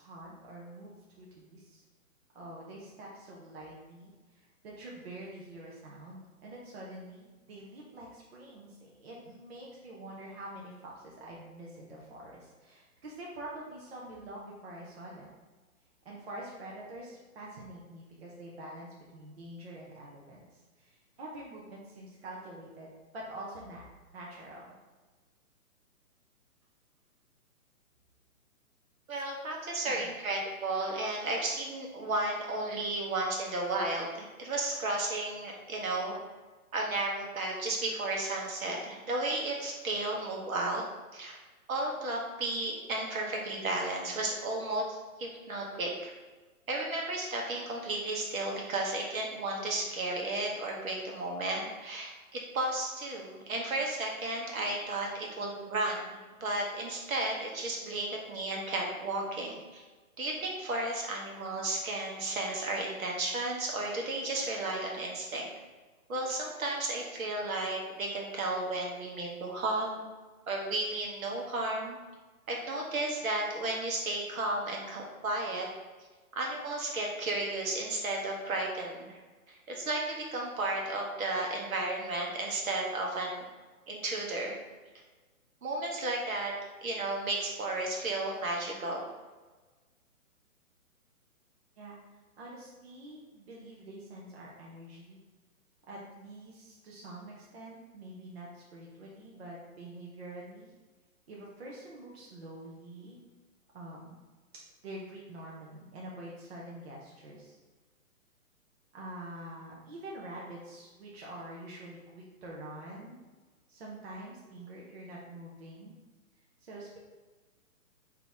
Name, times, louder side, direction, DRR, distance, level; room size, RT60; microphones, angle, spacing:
voice 1, 0.0-1.8 2.3-15.3 16.0-22.9 23.1-23.8 24.1-24.7 29.1-29.2 29.9-30.1 91.8-92.0 92.4-95.2 95.9-100.7 101.3-103.2 103.7-104.2 104.5-107.6 108.9-113.2 113.7-116.0 116.6-117.0, right 1 dB, 45° right, -4 dB, 0.7 m, -46 dB
voice 2, 29.1-36.2 36.7-40.8 41.1-41.4 41.7-46.1 46.7-59.8 60.2-65.5 66.1-70.0 70.5-72.0 72.5-75.7 76.3-79.2 79.5-83.4 83.9-84.6 85.6-86.5 86.8-89.0, right 2 dB, 70° right, -1 dB, 1.1 m, -33 dB
3.8 x 2.9 x 3.5 m, 1.3 s
hypercardioid pair, 155°, 44 cm